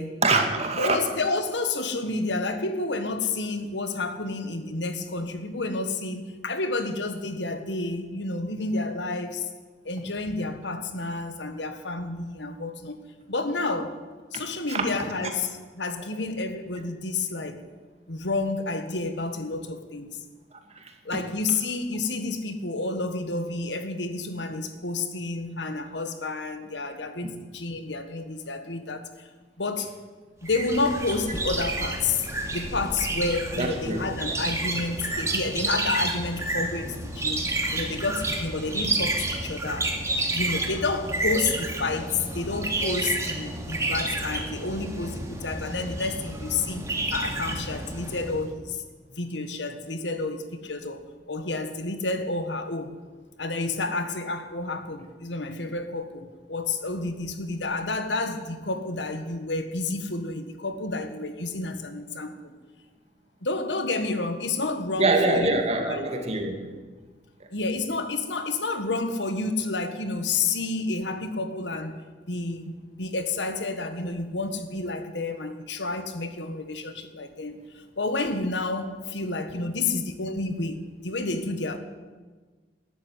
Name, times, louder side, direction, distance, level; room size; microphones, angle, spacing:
voice 1, 0.2-1.0 14.7-14.8 20.8-20.9 33.6-34.0 65.0-66.7, right 3 dB, 35° right, 2.2 m, -24 dB
voice 2, 0.7-9.5 9.8-13.0 13.3-14.0 14.3-17.6 18.1-20.2 21.0-29.3 29.6-29.9 30.4-37.4 37.7-39.9 40.3-46.8 47.1-48.8 49.1-53.0 53.4-62.5 63.4-65.5 65.8-66.0 67.5-81.8, left 3 dB, 85° left, 1.6 m, -30 dB
sound 1, 30.4-48.5, right 2 dB, 15° right, 2.3 m, -30 dB
13.5 x 10.5 x 9.6 m
head